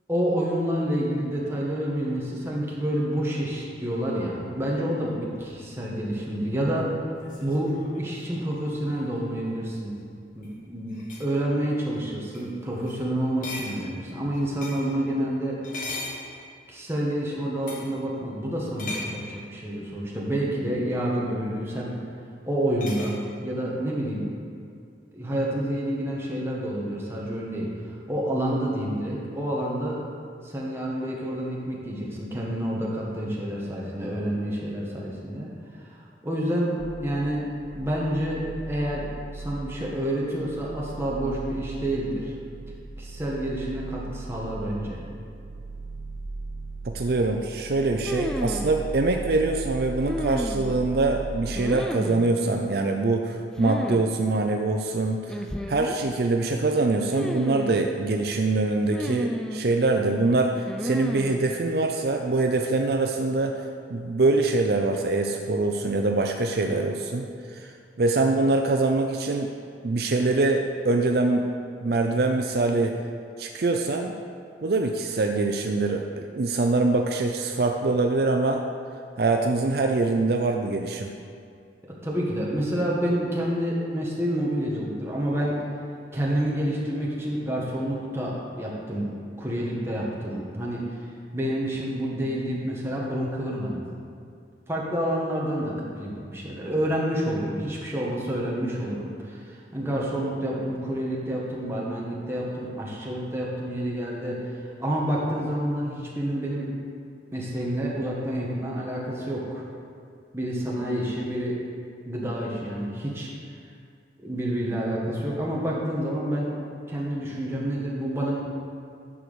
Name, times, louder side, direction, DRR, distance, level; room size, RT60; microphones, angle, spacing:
voice 1, 0.1-6.9 7.4-9.9 10.3-15.6 16.7-21.9 22.4-24.3 25.1-30.0 30.4-35.5 35.8-36.7 37.0-37.4 37.7-42.3 43.0-45.0 82.0-85.6 86.1-89.1 89.4-90.8 91.3-93.8 94.7-104.5 104.8-106.7 107.3-109.6 110.3-111.6 112.0-113.3 114.2-116.5 116.9-118.4, right 1 dB, 15° right, -4 dB, 1.5 m, -28 dB
sound 1, 5.4-9.2 10.3-10.5 10.9-11.3 11.9-12.1 12.3-12.5 12.8-13.0 13.4-15.0 15.6-16.8 17.6-18.0 18.8-19.2 20.9-21.0 22.8-23.2, left 2 dB, 45° left, 1.6 m, -39 dB
Extreme Dubstep Wobbly Bass, 36.8-51.6, right 3 dB, 85° right, 0.8 m, -38 dB
voice 2, 46.8-55.2 55.7-63.6 63.9-67.7 68.0-69.5 69.8-71.5 71.8-72.9 73.4-74.1 74.6-78.6 79.2-81.1, right 3 dB, 55° right, 3 dB, 0.5 m, -24 dB
sound 2, 48.1-48.8 50.1-50.9 51.6-52.3 53.6-54.0 54.3-54.4 55.3-56.0 57.1-57.9 58.9-59.7 60.7-61.4, equal, 5° left, 0.4 m, -31 dB
11.0 x 4.7 x 6.8 m, 2.3 s
head